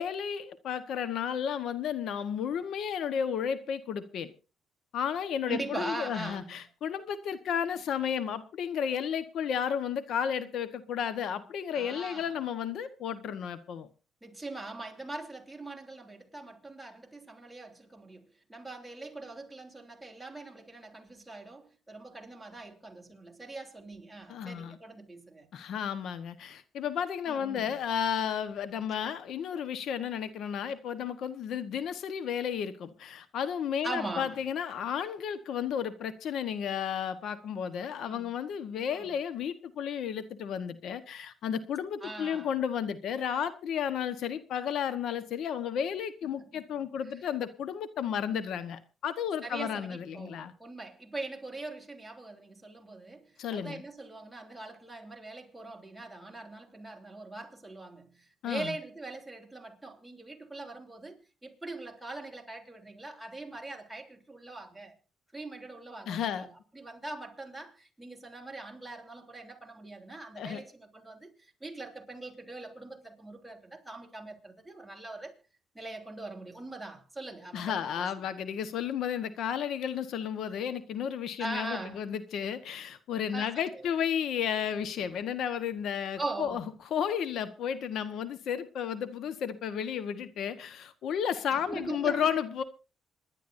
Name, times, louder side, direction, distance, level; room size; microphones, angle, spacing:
voice 1, 0.0-4.3 4.9-13.9 24.3-24.8 25.5-50.5 53.4-53.8 58.4-58.7 66.1-66.5 70.4-70.6 77.5-86.6 86.9-92.6, left 8 dB, 75° left, 1.2 m, -33 dB
voice 2, 5.5-6.6 11.7-12.3 14.2-25.5 27.3-27.8 33.8-34.4 38.0-38.3 38.9-39.2 42.0-42.6 46.2-46.6 47.1-47.2 49.4-65.0 65.3-66.5 66.7-75.3 75.7-78.1 81.4-82.0 83.3-83.9 86.2-86.7 91.5-92.3, right 2 dB, 5° right, 3.6 m, -42 dB
27.0 x 11.5 x 2.7 m
cardioid pair, 90°, 0 cm